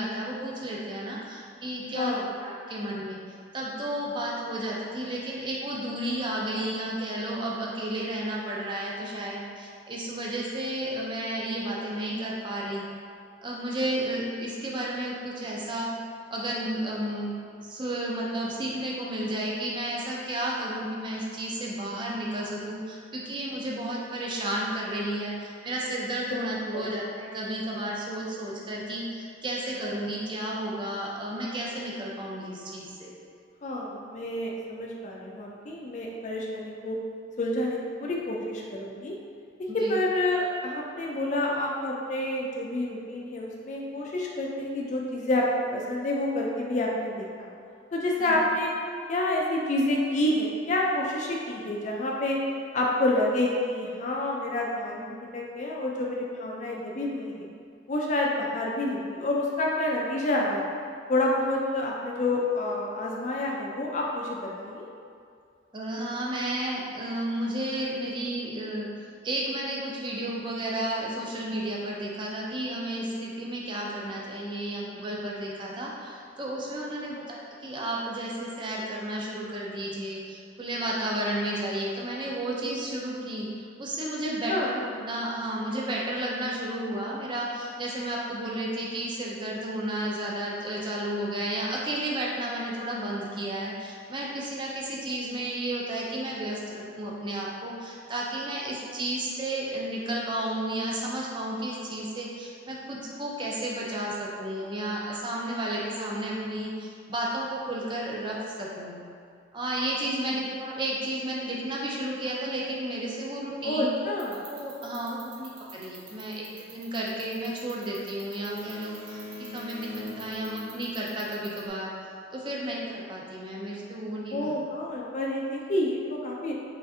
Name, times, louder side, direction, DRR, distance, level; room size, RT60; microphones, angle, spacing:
voice 1, 0.0-3.2 3.5-12.8 13.4-15.9 16.3-17.3 17.6-33.2 39.7-39.9 48.2-48.4 65.7-68.9 69.2-83.5 83.8-109.0 109.5-113.9 114.5-119.2 119.5-121.9 122.3-124.6, right 1 dB, 25° right, -3 dB, 0.4 m, -32 dB
voice 2, 1.9-2.2 26.3-26.4 26.7-26.9 33.6-37.0 37.4-39.1 39.9-45.4 45.7-47.5 47.9-48.7 49.1-52.4 52.7-57.5 57.9-60.6 61.1-64.9 84.5-84.7 110.0-110.3 113.6-114.4 124.3-126.5, left 1 dB, 40° left, -2 dB, 0.3 m, -28 dB
sound 1, 114.2-121.7, right 7 dB, 75° right, 0.7 m, -45 dB
Boat Water vehicle, 118.4-121.5, left 2 dB, 90° left, 1.0 m, -42 dB
4.8 x 2.5 x 2.6 m, 2.3 s
head